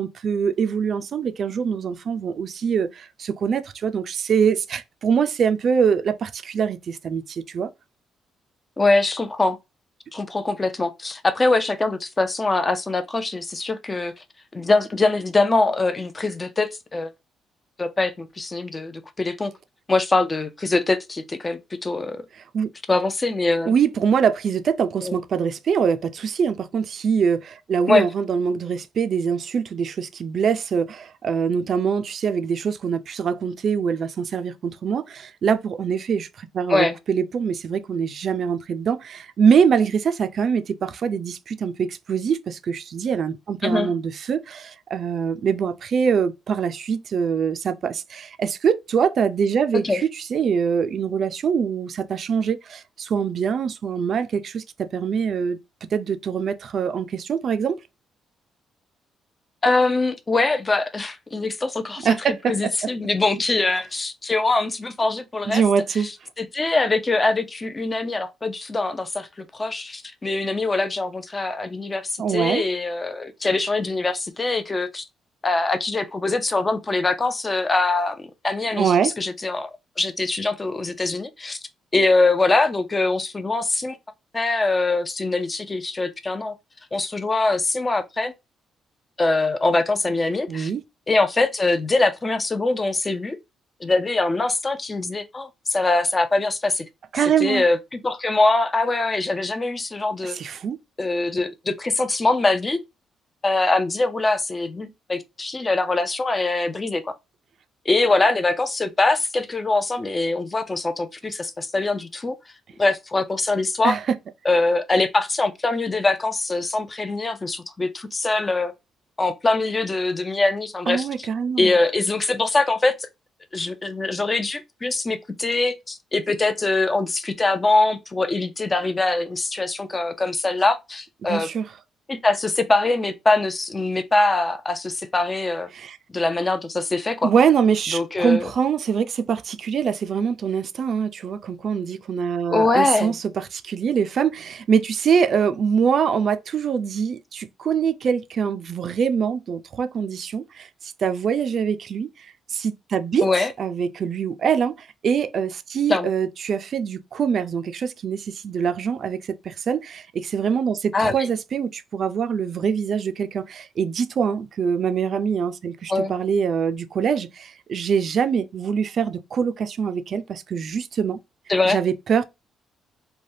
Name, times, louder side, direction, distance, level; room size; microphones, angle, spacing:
voice 1, 0.0-7.7 22.5-22.7 23.7-54.6 54.9-55.6 55.9-57.8 62.0-62.6 65.5-66.1 72.2-72.6 78.8-79.1 90.5-90.8 97.1-97.6 100.2-100.8 113.8-114.0 120.9-121.8 131.3-131.6 135.7-136.0 137.2-150.7 151.0-152.1 152.5-153.3 153.6-171.2 171.7-172.2, right 7 dB, 55° right, 0.4 m, -23 dB
voice 2, 8.8-9.6 10.1-14.1 14.5-17.1 17.8-19.5 19.9-22.2 22.9-23.7 25.0-25.2 27.9-28.1 36.7-37.0 43.6-43.9 49.7-50.0 59.6-65.6 66.4-75.0 75.4-79.7 80.0-81.6 81.9-84.0 84.3-86.6 86.9-88.3 89.2-90.7 91.1-93.4 93.8-96.9 97.4-100.4 101.0-102.8 103.4-107.1 107.9-112.4 112.8-114.0 114.5-118.7 119.2-121.3 121.6-123.1 123.5-131.5 132.1-135.7 136.1-137.3 137.9-138.5 142.5-143.2 153.2-153.5 155.9-156.1 160.9-161.3 165.9-166.1 171.5-171.8, left 2 dB, 25° left, 0.5 m, -23 dB
3.2 x 2.2 x 2.6 m
cardioid pair, 90°, 0 cm